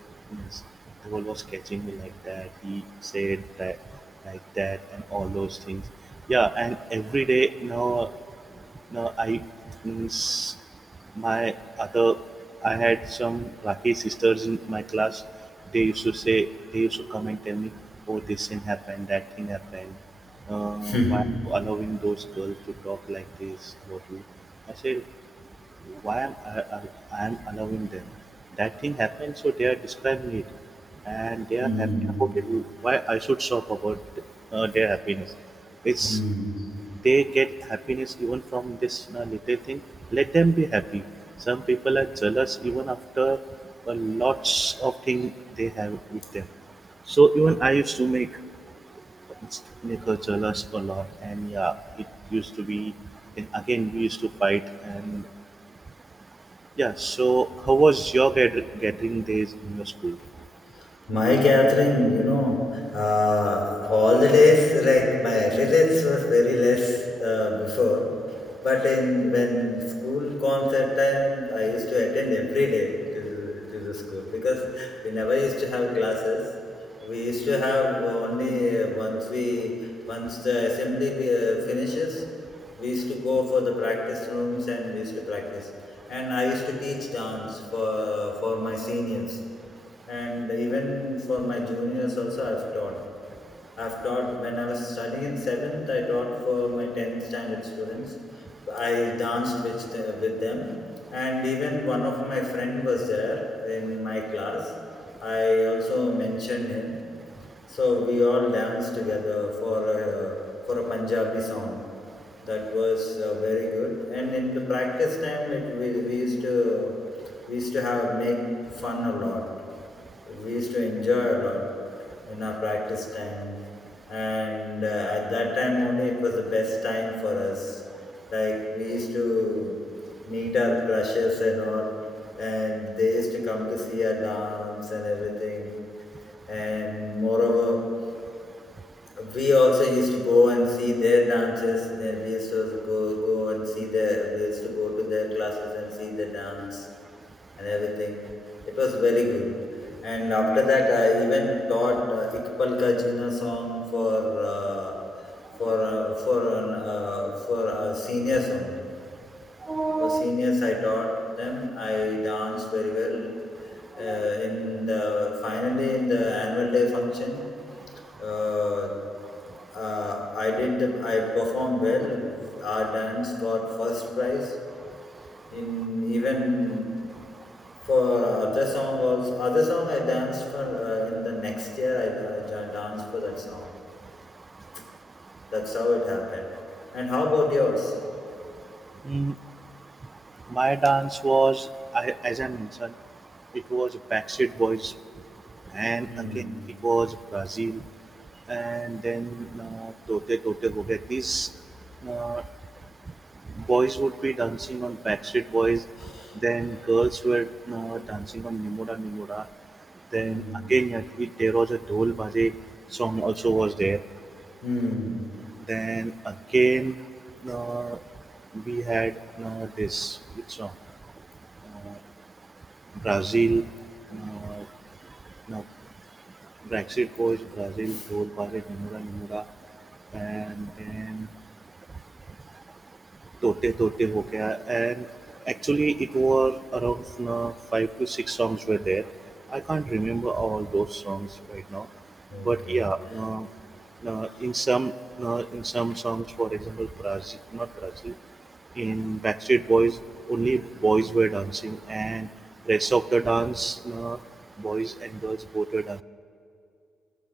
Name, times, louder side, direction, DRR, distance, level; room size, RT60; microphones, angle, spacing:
voice 1, 1.1-2.8 3.1-3.8 4.3-5.8 6.3-8.1 8.9-9.4 9.8-10.5 11.2-12.2 12.6-15.2 15.7-16.5 16.7-17.7 18.1-19.9 20.5-21.2 21.5-22.5 22.9-23.6 23.9-24.2 24.8-25.0 26.0-26.8 27.1-28.0 28.6-30.4 31.1-31.9 32.2-34.0 34.5-35.2 35.8-36.2 37.0-39.8 40.1-41.0 41.5-43.4 43.9-45.3 45.6-46.4 47.1-48.3 49.8-51.7 52.3-52.9 53.4-55.2 56.8-60.2 159.7-160.3 164.1-164.2 189.1-189.3 190.5-191.7 191.9-192.9 193.7-194.9 195.7-196.1 196.8-197.8 198.5-201.5 202.0-202.4 203.6-205.8 206.4-209.4 210.1-210.4 210.7-212.5 213.0-214.0 215.7-216.9 217.4-218.0 218.5-220.2 220.6-220.7 221.8-221.9 223.0-223.6 224.1-224.6 225.5-225.6 226.7-229.4 230.1-231.3 233.4-235.1 235.5-239.0 239.5-241.9 242.5-243.5 244.0-244.9 245.2-247.2 247.5-248.1 248.8-249.9 250.3-252.3 252.7-254.2 254.6-256.0, right 3 dB, 25° right, 15 dB, 0.3 m, -26 dB
voice 2, 20.8-21.2 31.6-32.1 36.0-36.5 60.8-68.1 68.6-76.4 77.0-82.2 82.8-85.7 86.1-89.4 90.1-93.0 93.8-98.1 98.7-100.7 101.1-104.7 105.2-107.0 107.7-110.4 110.7-111.8 112.4-116.9 117.5-118.4 118.8-119.5 120.3-121.6 122.3-123.6 124.1-127.8 128.3-129.8 130.3-131.9 132.4-135.9 136.5-137.8 139.2-146.9 147.6-148.2 148.7-149.5 150.0-155.0 155.6-158.8 160.0-163.3 163.9-167.5 168.2-168.9 169.7-174.5 175.5-176.9 177.8-183.7 185.5-186.4 186.9-187.9 196.1-196.5 206.2-206.3 210.2-210.7 214.6-215.2 227.9-228.0 242.3-242.8, left 2 dB, 75° left, 1 dB, 2.7 m, -25 dB
15.0 x 7.0 x 6.2 m, 2.4 s
cardioid pair, 90°, 0 cm